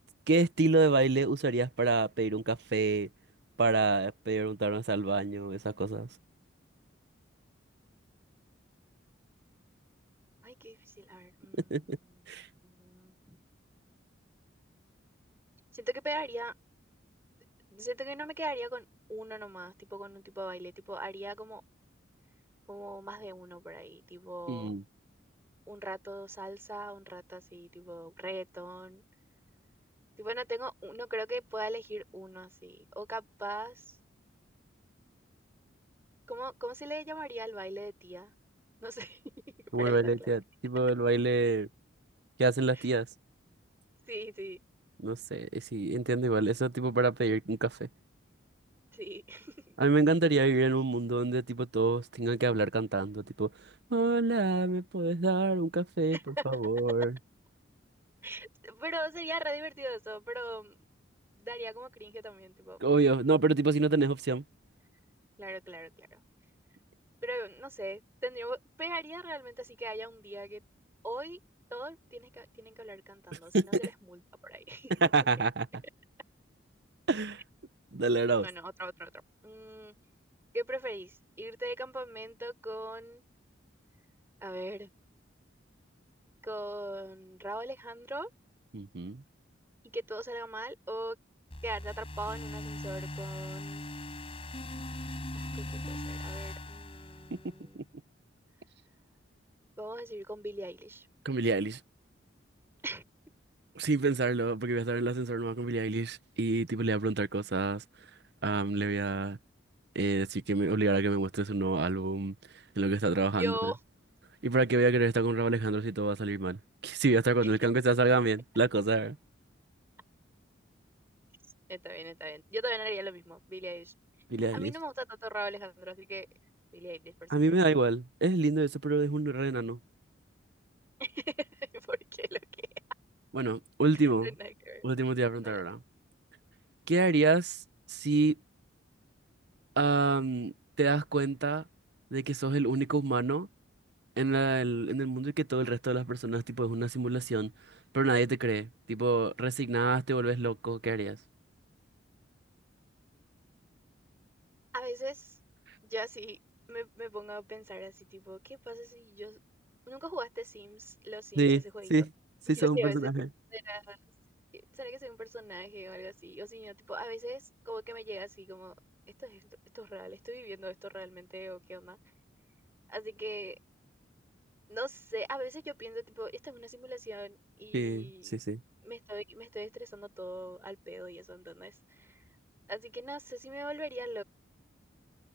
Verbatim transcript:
¿Qué estilo de baile usarías para pedir un café, para preguntarnos al baño, esas cosas? Ay, qué difícil. A ver. mm, siento que pegaría. Siento que no me quedaría con uno nomás, tipo con un tipo de baile. Tipo, haría como, como más de uno por ahí. Tipo, Mm, un rato salsa, un rato así, tipo reggaetón. Tipo, no tengo, no creo que pueda elegir uno así. O capaz. ¿Cómo, cómo se le llamaría el baile de tía? No sé, como el para baile, que- cantar. tipo el baile que hacen las tías. Sí, sí, No sé, eh, sí, entiendo igual. Eso tipo para pedir un café. sí. A mí me encantaría vivir en un mundo donde tipo todos tengan que hablar cantando, tipo, hola, ¿me puedes dar un café, por favor? Pero sería re divertido eso, pero daría como cringe también, tipo. Obvio, no, pero tipo si no tenés opción. Claro, claro, claro. Pero no sé, tendría, pegaría realmente así que haya un día que hoy todos tienen que, tienen que hablar cantando, si no se les multa por ahí. Dale, bravos. Bueno, otro, otro, otro. Mm, ¿qué preferís? ¿Irte de campamento con, a ver, con Rauw Alejandro Ujú. y que todo salga mal? ¿O quedarte atrapado en un ascensor con... Ay, ¿con quién puede ser? A ver, mm, vamos a decir con Billie Eilish. Con Billie Eilish. Sin pensarlo, porque voy a estar en el ascensor nomás con Billie Eilish y tipo le voy a preguntar cosas, am, le voy a eh, decir que me obligará a que me muestre su nuevo álbum en lo que está trabajando. Yo, ¿Y para qué voy a querer estar con Raúl Alejandro si todo va a salir mal? Si voy a estar con él, que aunque sea salga bien, la cosa es. está bien, está bien. Yo también haría lo mismo, Billie Eilish. Billie A mí no Eilish. me gusta tanto Rauw Alejandro, así que Billie Eilish por A mí me siempre. da igual, es lindo eso, pero es un re enano. Porque lo que Bueno, no último, tiene nada que ver. último te voy a preguntar Dale. ahora. ¿Qué harías si am, te das cuenta de que sos el único humano en la- el, en el mundo y que todo el resto de las personas tipo es una simulación, pero nadie te cree? Tipo, resignadas, te volvés loco, ¿qué harías? A veces yo así me, me pongo a pensar así, tipo, ¿qué pasa si yo... ¿Nunca jugaste Sims? Los Sims, Sí, ese jueguito. sí, sí, Y sos un así a veces personaje. será, será que soy un personaje o algo así. O si no, tipo, a veces como que me llega así como, esto es, esto, esto es real, estoy viviendo esto realmente o qué onda. Así que, no sé, a veces yo pienso, tipo, esta es una simulación Sí, y sí, sí. me estoy, me estoy estresando todo al pedo y eso, ¿entendés? Así que no sé si me volvería loca.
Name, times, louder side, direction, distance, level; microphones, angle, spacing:
voice 1, 0.3-3.1 3.6-6.1 11.7-12.0 12.3-12.5 24.5-24.8 39.7-41.7 42.4-43.1 45.0-47.9 49.8-53.5 53.9-56.2 56.4-57.2 62.8-64.4 73.5-73.7 75.0-75.7 77.1-77.4 77.9-78.5 88.7-89.2 97.8-97.9 101.2-101.8 103.8-107.8 108.4-109.4 109.9-112.3 112.8-113.5 114.4-119.2 124.3-124.7 127.3-129.8 133.3-134.3 134.8-135.8 136.9-137.6 137.9-138.3 139.8-141.6 142.1-143.5 144.2-147.5 147.9-151.2 161.4-161.6 161.9-162.1 162.5-163.3 177.7-178.6, right 3 dB, 60° right, 0.8 m, -28 dB
voice 2, 10.4-11.7 12.6-13.4 15.7-16.5 17.7-21.6 22.7-24.7 25.7-29.0 30.2-34.0 36.3-38.3 38.8-39.2 39.8-40.3 42.7-42.9 44.1-44.6 48.9-49.8 56.1-56.4 58.2-60.8 61.4-63.1 65.4-66.2 67.2-70.6 71.0-71.4 71.7-74.9 78.3-79.1 79.4-79.9 80.5-83.2 84.4-84.9 86.4-88.3 89.9-91.2 91.6-93.9 95.3-97.8 99.8-101.1 102.8-103.0 113.4-113.8 117.4-117.5 117.9-118.0 121.7-123.9 124.5-126.3 126.7-127.4 131.0-132.4 134.2-134.9 135.4-135.6 154.7-155.4 155.8-156.4 156.7-159.4 159.9-161.5 161.7-162.1 162.5-163.2 163.5-164.0 164.5-168.7 169.2-172.0 172.9-173.6 174.7-178.3 178.8-182.2 182.7-184.2, right 1 dB, 15° right, 4.4 m, -40 dB
sound 1, 91.5-97.7, left 1 dB, 30° left, 6.8 m, -40 dB
head